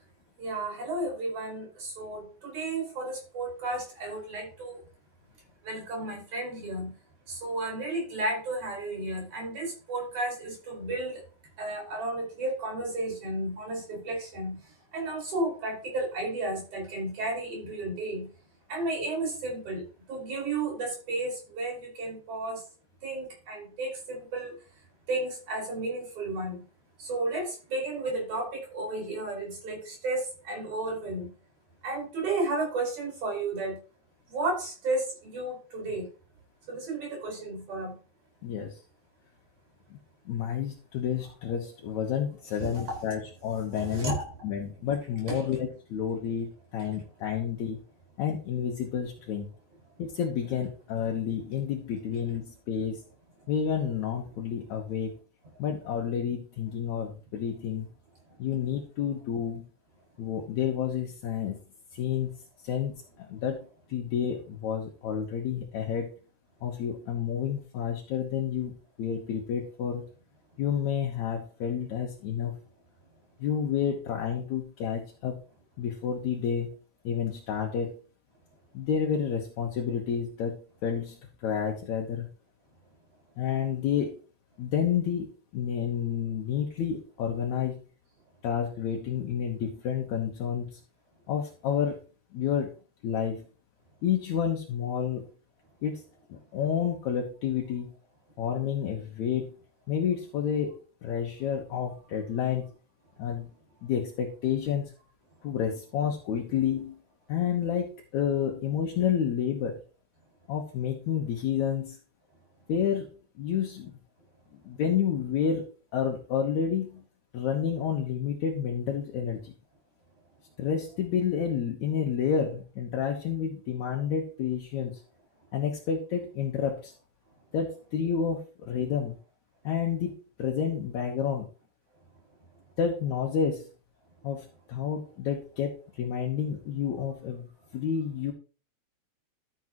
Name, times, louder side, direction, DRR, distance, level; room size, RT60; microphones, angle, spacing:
voice 1, 0.4-4.8 5.6-6.9 7.3-11.2 11.6-14.6 14.9-18.3 18.7-22.6 23.0-24.5 25.1-26.6 27.0-31.3 31.8-33.8 34.3-36.1 36.7-38.0 42.6-43.0 43.7-44.3 45.3-45.4, right 2 dB, 70° right, -1 dB, 6.7 m, -33 dB
voice 2, 38.4-38.8 39.9-40.0 40.3-44.1 44.4-47.8 48.2-49.5 50.0-53.0 53.5-55.2 55.6-57.9 58.4-59.6 60.2-61.6 61.9-62.3 62.6-66.1 66.6-70.1 70.6-72.5 73.4-75.4 75.8-76.7 77.0-77.9 78.7-80.6 80.8-81.2 81.4-82.3 83.4-84.2 84.6-85.3 85.5-87.8 88.4-90.7 91.3-92.0 92.3-92.7 93.0-93.4 94.0-95.3 95.8-96.0 96.3-97.9 98.4-99.5 99.9-100.7 101.0-102.7 103.2-103.5 103.8-104.9 105.4-107.0 107.3-109.8 110.5-112.0 112.7-113.1 113.4-114.0 114.6-117.0 117.3-119.5 120.6-125.0 125.5-126.9 127.5-129.2 129.6-130.1 130.4-131.5 132.8-133.7 134.2-138.3, left 8 dB, 70° left, 0 dB, 2.5 m, -30 dB
13.0 x 7.0 x 3.0 m, 0.37 s
omnidirectional pair, 3.6 m